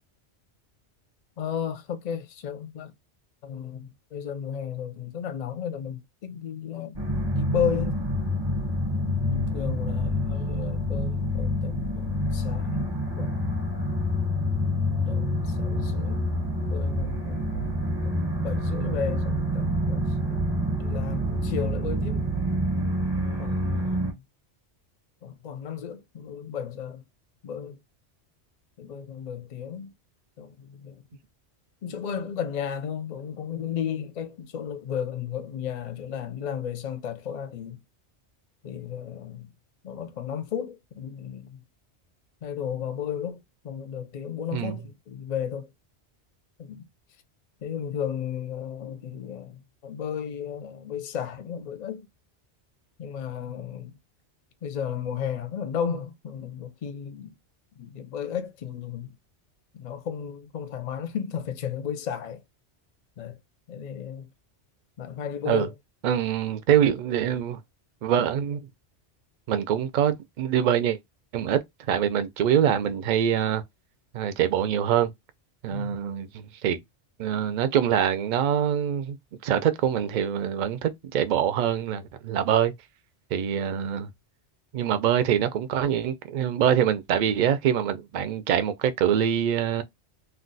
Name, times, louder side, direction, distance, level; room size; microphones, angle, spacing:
voice 1, 1.4-2.9 3.4-7.1 7.3-8.0 9.0-13.5 15.1-16.2 16.6-22.3 23.2-24.2 25.2-27.0 27.4-27.8 28.8-29.9 30.4-31.0 31.8-37.8 38.6-39.5 39.8-41.6 42.4-45.7 46.6-46.8 47.6-52.1 53.0-53.9 54.6-57.3 57.8-59.1 59.8-62.4 63.2-63.4 63.7-64.3 65.0-65.7 75.7-76.0, left 8 dB, 50° left, 0.5 m, -34 dB
sound 1, 7.0-24.1, equal, 25° right, 0.8 m, -27 dB
voice 2, 66.0-67.6 68.0-68.6 69.5-71.0 71.3-71.6 71.9-73.6 74.1-75.1 75.6-76.8 77.2-79.2 79.4-82.7 83.3-84.1 84.7-89.8, right 9 dB, 60° right, 0.5 m, -24 dB
2.5 x 2.2 x 3.8 m
omnidirectional pair, 1.2 m